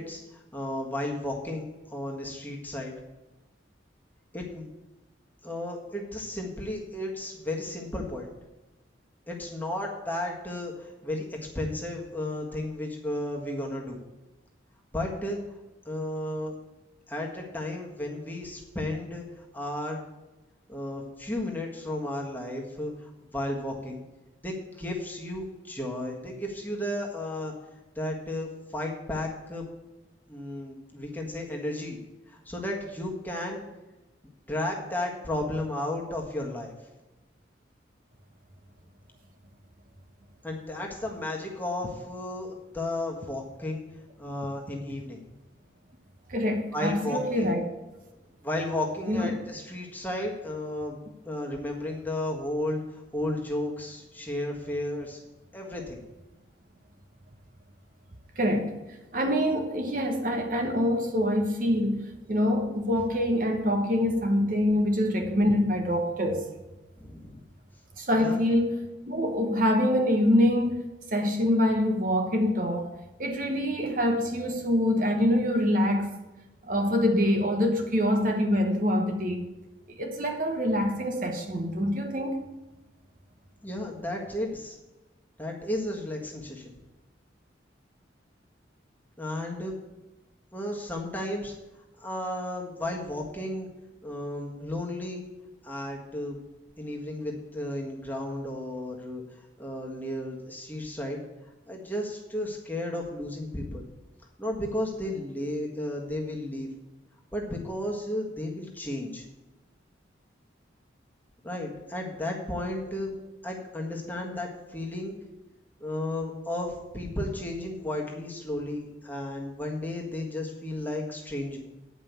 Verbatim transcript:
It's uh, while walking on the street side. It uh, it just simply it's very simple point. It's not that uh, very expensive uh, thing which uh, we gonna do, but uh, at the time when we spend our uh, few minutes from our life uh, while walking, they gives you joy, they gives you the uh, that uh, fight back uh, mm, we can say energy, so that you can drag that problem out of your life. And that's the magic of uh, the walking uh, in evening. Correct. while Absolutely walking right. while walking at the You street side, uh, uh, remembering the old old jokes, share fears, everything. correct. I mean, yes, I, and also I feel, you know, walking and talking is something which is recommended by doctors. So I Yeah, feel oh, having an evening session while you walk and talk, it really helps you soothe and you know you relax uh, for the day or the chaos that you went throughout the day. It's like a relaxing session, don't you think? yeah, that's it. That is a relaxing session. And uh, sometimes uh, while walking um, lonely at uh, in evening with uh, in ground or uh, near the seaside, I just uh, scared of losing people, not because they lay, uh, they will leave, but because uh, they will change. Right at that point uh, I understand that feeling uh, of people changing quietly, slowly, and one day they just feel like strange.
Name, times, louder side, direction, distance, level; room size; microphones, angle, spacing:
voice 1, 0.0-2.9 4.3-4.6 5.4-8.3 9.3-11.3 11.5-14.0 14.9-15.4 15.8-16.5 17.1-19.2 19.5-20.0 20.7-24.0 24.4-27.5 27.9-29.6 30.3-32.0 32.3-33.6 34.5-36.7 40.4-43.8 44.2-45.2 46.7-47.5 48.4-51.0 51.2-52.8 53.1-55.2 55.5-56.0 67.0-67.4 68.1-68.4 83.6-84.8 85.4-86.7 89.2-89.8 90.5-91.5 92.0-93.7 94.0-95.2 95.6-96.4 96.8-99.2 99.6-101.2 101.7-103.9 104.4-106.7 107.3-109.2 111.4-113.1 113.4-115.2 115.8-121.6, left 1 dB, 10° left, 1.6 m, -33 dB
voice 2, 46.3-47.6 49.1-49.3 58.4-58.8 59.1-66.5 68.0-72.9 73.2-76.2 76.7-79.5 79.9-82.5, left 1 dB, 45° right, 1.1 m, -25 dB
9.8 x 5.4 x 8.2 m
head